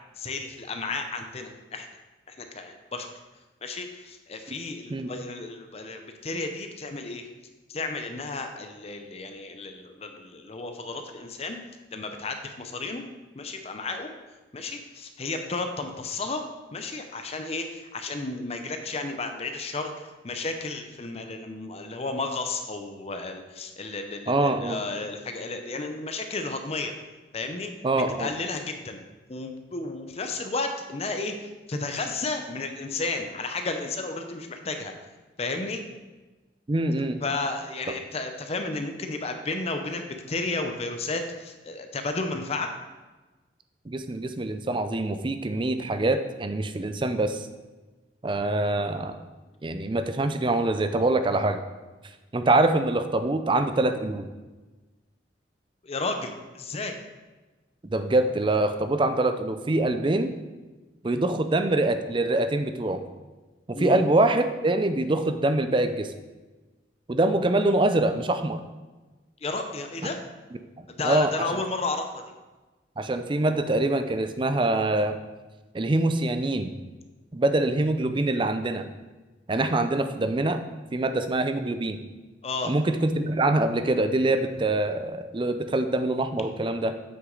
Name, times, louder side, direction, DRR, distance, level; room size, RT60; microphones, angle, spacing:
voice 1, 0.2-1.9 2.3-3.1 3.6-7.3 7.7-11.6 11.9-13.0 13.3-14.1 14.5-16.4 16.7-26.9 27.3-27.7 28.2-29.0 29.3-34.9 35.4-35.8 37.2-42.7 55.8-57.0 63.7-64.0 69.4-70.2 70.9-72.2 82.4-82.7, left 3 dB, 35° left, 6 dB, 0.6 m, -33 dB
voice 2, 24.3-24.8 27.8-28.3 36.7-37.2 43.9-47.5 48.2-49.2 49.6-51.6 52.3-54.3 57.8-60.3 61.0-63.0 63.7-66.1 67.1-68.6 71.0-71.3 73.0-75.1 75.7-76.7 77.3-78.9 79.5-80.6 80.9-82.0 82.6-86.9, right 2 dB, 25° right, 9 dB, 0.4 m, -24 dB
7.9 x 6.3 x 3.8 m, 1.2 s
head